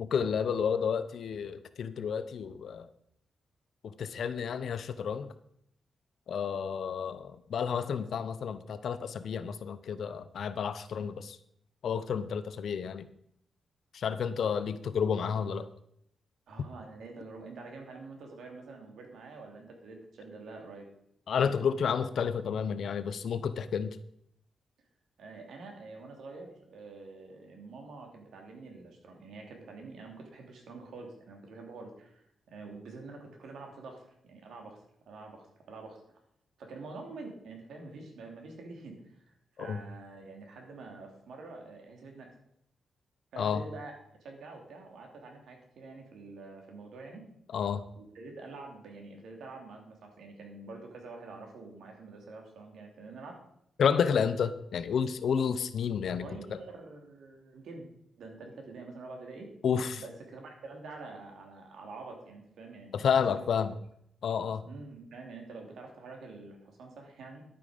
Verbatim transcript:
ممكن اللعبة اللي واخدة وقتي كتير دلوقتي و... وبتسحلني يعني هي الشطرنج. آه بقى لها مثلا بتاع مثلا بتاع ثلاث أسابيع مثلا كده قاعد بلعب شطرنج بس، أو أكتر من ثلاث أسابيع يعني. مش عارف أنت ليك تجربة معاها ولا لأ؟ اه انا ليا تجربه. انت على كده متعلم من وانت صغير مثلا وكبرت معاه، ولا انت ابتديت تشد لها قريب؟ أنا تجربتي معاها مختلفة تماما يعني، بس ممكن تحكي أنت. آه، انا آه، وانا صغير آه، ماما كانت بتعلمني الشطرنج. يعني هي كانت بتعلمني، انا ما كنتش بحب الشطرنج خالص، يعني انا ما كنتش بحبه خالص. آه، وبالذات ان انا كنت كل ما العب قصاد اخسر، يعني العب اخسر العب اخسر العب اخسر. فكان الموضوع ممل، يعني انت فاهم، مفيش مفيش تجديد. ف أه. يعني لحد ما في مره آه، هي سابتني اكسب. فابتديت أه. بقى اتشجع وبتاع، وقعدت اتعلم حاجات كتير يعني في ال- في الموضوع يعني. أه. وابتديت العب، يعني ابتديت العب مع مع- يعني كان برضو كذا واحد اعرفه معايا في المدرسه بيلعب شطرنج، يعني ابتدينا نلعب. الكلام ده كان إمتى؟ يعني قول قول سنين يعني كنت كده. صغير جدا، ثالثه ابتدائي مثلا، رابعه ابتدائي. أوف. بس طبعا الكلام ده على على على عبط، يعني انت فاهم، يعني انت ما كنتش فاهمك فاهم. فاهم. أه. أه. امم فاهم، يعني انت لو بتعرف تحرك الحصان صح يعني.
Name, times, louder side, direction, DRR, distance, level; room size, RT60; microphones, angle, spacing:
voice 1, 0.0-2.9 3.8-5.3 6.3-11.4 11.8-13.1 13.9-15.7 21.3-24.0 39.6-39.8 43.4-43.6 47.5-47.8 53.8-56.6 59.6-60.0 62.9-63.8 64.2-64.6, left 7 dB, 70° left, 12 dB, 0.9 m, -30 dB
voice 2, 16.5-20.9 25.2-34.8 35.1-36.2 36.6-42.4 43.3-43.9 44.2-47.2 47.9-53.4 56.1-57.9 58.2-59.5 60.0-63.5 64.6-67.4, right 3 dB, 85° right, 2 dB, 3.1 m, -47 dB
11.5 x 8.9 x 5.2 m, 0.72 s
cardioid pair, 120°, 0 cm